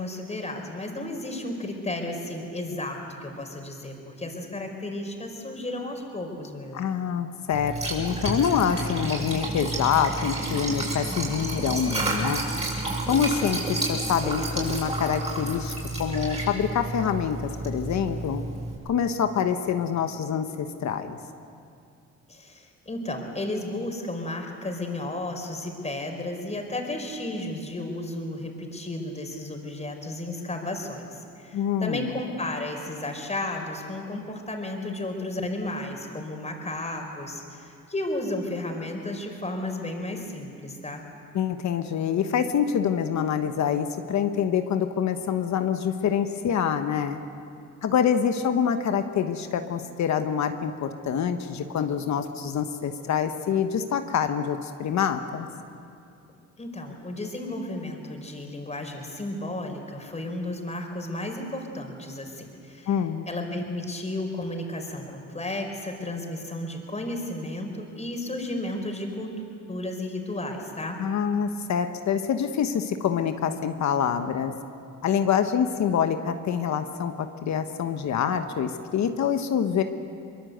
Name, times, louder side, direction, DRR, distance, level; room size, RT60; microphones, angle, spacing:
voice 1, 0.0-6.9 22.3-41.0 56.6-62.9 63.3-69.3 69.7-71.0, left 1 dB, 20° left, 3 dB, 4.8 m, -33 dB
voice 2, 6.7-12.4 13.1-15.7 16.0-18.4 18.8-21.2 31.5-32.2 41.3-47.2 47.8-55.5 62.9-63.2 71.0-74.5 75.0-79.8, left 8 dB, 65° left, 7 dB, 1.3 m, -26 dB
Liquid, 7.5-18.8, right 2 dB, 20° right, 7.4 m, -30 dB
23.5 x 22.0 x 8.1 m, 2.5 s
cardioid pair, 90°, 30 cm